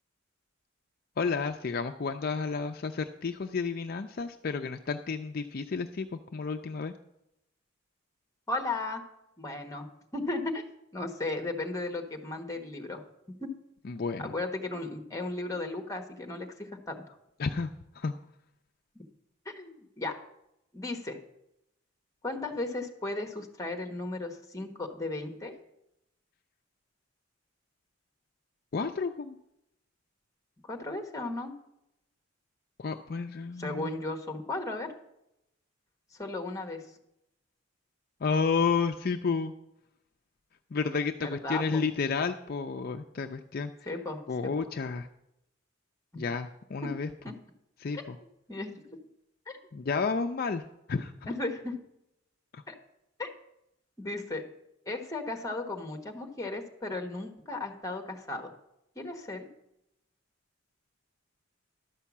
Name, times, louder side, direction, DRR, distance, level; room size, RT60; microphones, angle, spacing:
voice 1, 1.2-6.9 13.8-14.3 17.4-18.1 28.7-29.4 32.8-33.9 38.2-39.5 40.7-43.7 44.3-45.1 46.1-47.1 47.8-48.2 49.7-50.6 50.9-51.1 52.5-52.6, left 5 dB, 50° left, 6 dB, 0.4 m, -31 dB
voice 2, 8.5-9.0 9.4-9.9 10.1-10.6 10.9-13.0 14.2-17.0 19.4-20.2 20.7-21.2 22.2-25.5 30.6-31.5 33.6-34.9 36.2-36.8 41.2-41.8 43.9-44.7 46.1-46.2 46.8-46.9 47.2-47.3 47.9-48.0 48.5-49.0 49.5-49.6 51.3-51.7 52.7-52.8 53.2-53.3 54.0-54.4 54.9-58.5 58.9-59.5, left 2 dB, 15° left, 4 dB, 1.2 m, -35 dB
12.0 x 5.6 x 7.2 m, 0.83 s
head